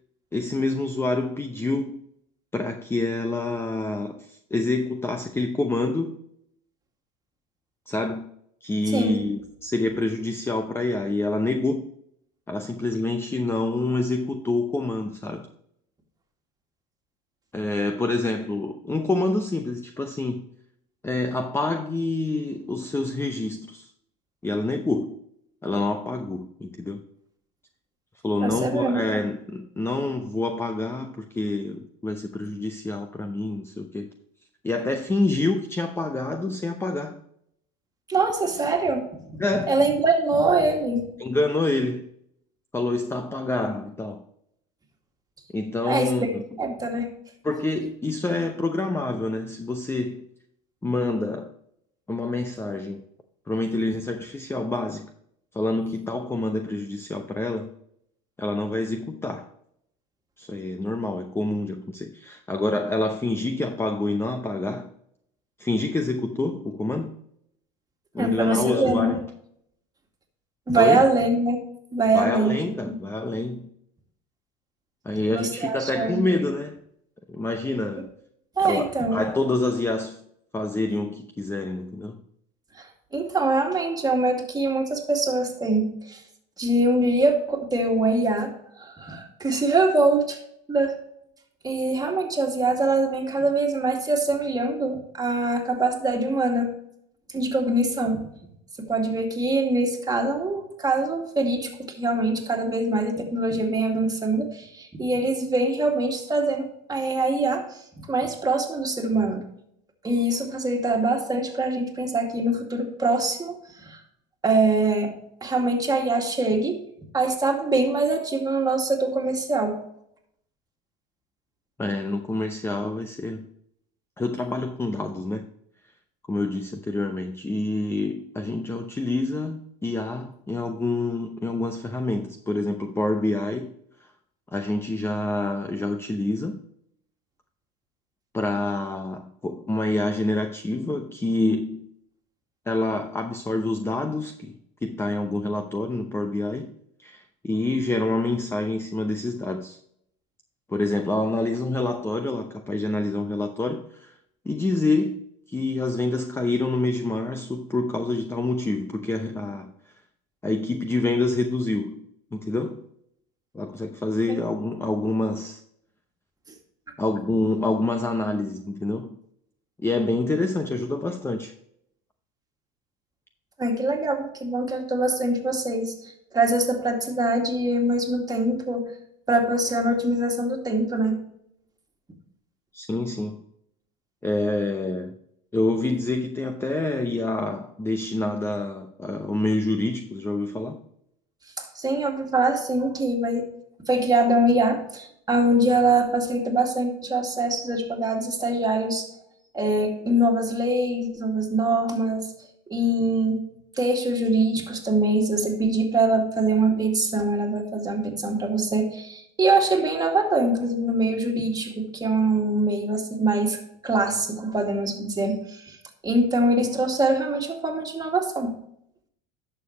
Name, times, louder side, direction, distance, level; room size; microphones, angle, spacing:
voice 1, 0.3-2.0 2.5-6.2 7.9-8.3 8.6-11.9 12.5-15.5 17.5-20.5 21.0-23.9 24.4-25.2 25.6-27.0 28.2-34.1 34.6-37.2 39.4-39.8 41.2-42.1 42.7-44.2 45.5-46.4 46.7-46.8 47.4-50.3 50.8-51.5 52.1-53.0 53.5-55.1 55.5-57.7 58.4-59.5 60.4-64.9 65.6-67.1 68.1-69.3 70.8-71.0 72.1-73.7 75.0-76.8 77.3-78.1 78.6-80.2 80.5-82.2 121.8-123.5 124.2-125.5 126.3-133.7 134.5-136.6 138.3-141.9 142.7-146.7 147.0-149.8 150.7-154.1 154.5-159.7 160.4-162.1 162.3-162.8 163.5-165.6 167.0-169.2 169.8-171.5 182.7-183.4 184.2-185.1 185.5-190.8, left 2 dB, 10° left, 0.7 m, -27 dB
voice 2, 8.9-9.2 28.4-29.0 38.1-41.1 42.9-43.0 45.9-46.3 46.6-47.1 47.8-47.9 68.2-69.2 70.7-71.6 71.9-73.0 75.3-76.3 78.6-79.2 82.8-82.9 83.1-86.2 86.6-90.4 90.7-90.9 91.6-96.7 97.3-98.3 98.8-107.7 108.1-109.4 110.0-114.0 114.4-115.1 115.4-116.8 117.1-119.8 164.3-164.4 173.6-178.9 179.3-181.2 191.6-193.5 193.9-199.1 199.5-202.3 202.7-203.4 203.8-213.6 213.8-215.8 216.0-218.6, right 2 dB, 20° right, 2.2 m, -23 dB
11.0 x 6.6 x 3.0 m
supercardioid pair, 95°, 21 cm